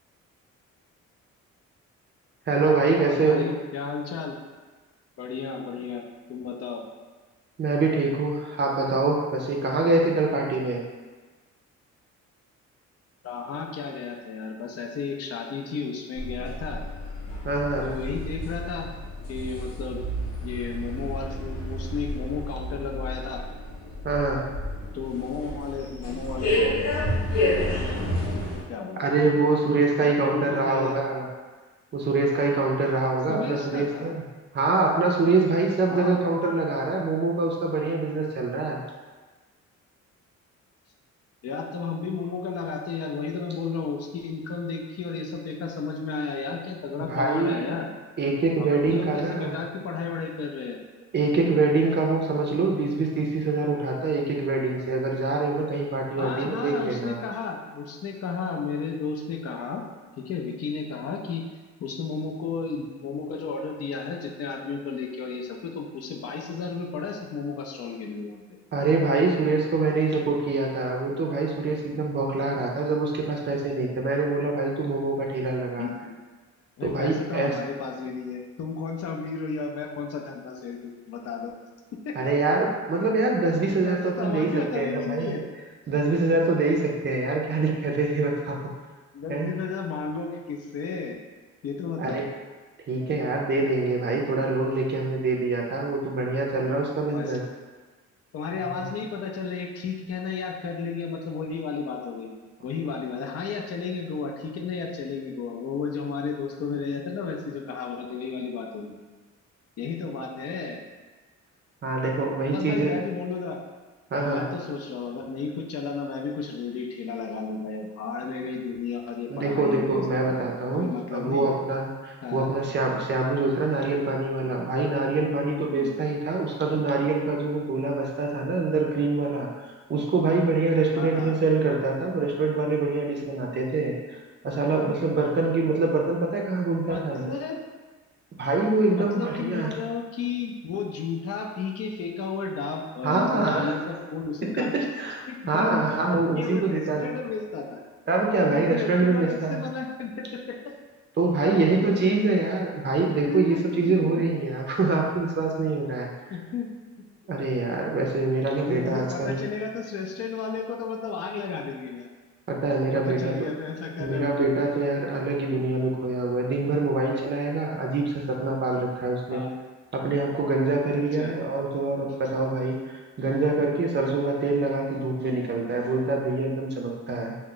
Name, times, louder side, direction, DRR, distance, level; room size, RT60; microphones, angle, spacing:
voice 1, 2.5-3.5 7.6-10.8 17.4-17.9 24.0-24.4 29.0-31.3 31.9-34.2 34.5-38.8 47.1-47.7 48.2-49.6 51.1-57.2 68.7-75.9 76.8-77.6 82.2-85.4 85.9-88.7 89.3-89.5 92.0-92.2 92.9-97.4 98.7-98.8 111.8-113.0 114.1-114.5 119.3-137.3 138.4-139.7 143.0-143.7 144.4-147.1 148.1-149.6 151.2-156.4 157.3-159.4 162.5-163.5 164.0-169.4 169.9-177.4, right 3 dB, 35° right, 0 dB, 0.5 m, -25 dB
voice 2, 3.0-4.3 5.2-6.0 6.3-6.9 13.2-16.8 17.8-18.9 19.3-20.0 20.4-23.4 24.9-27.6 28.7-29.0 29.3-29.5 30.2-31.0 33.3-34.1 35.9-36.2 41.4-47.9 48.6-50.8 56.2-59.8 60.2-61.4 61.8-68.4 75.8-76.2 76.8-81.5 82.0-82.2 83.7-85.4 89.1-91.2 91.6-92.2 97.1-97.3 98.3-102.3 102.6-108.9 109.8-110.8 112.5-113.6 114.2-120.3 120.7-121.6 122.2-122.5 125.2-125.9 130.9-131.3 136.8-137.6 138.9-144.7 145.3-147.8 148.4-150.6 151.4-152.3 153.3-153.6 156.3-156.7 157.0-157.1 158.6-162.1 162.9-164.5 169.3-169.6 170.9-171.4, left 5 dB, 55° left, 1 dB, 0.5 m, -33 dB
sound 1, 16.1-28.6, left 1 dB, 75° left, 0.8 m, -30 dB
2.3 x 2.1 x 3.7 m, 1.3 s
cardioid pair, 90°, 30 cm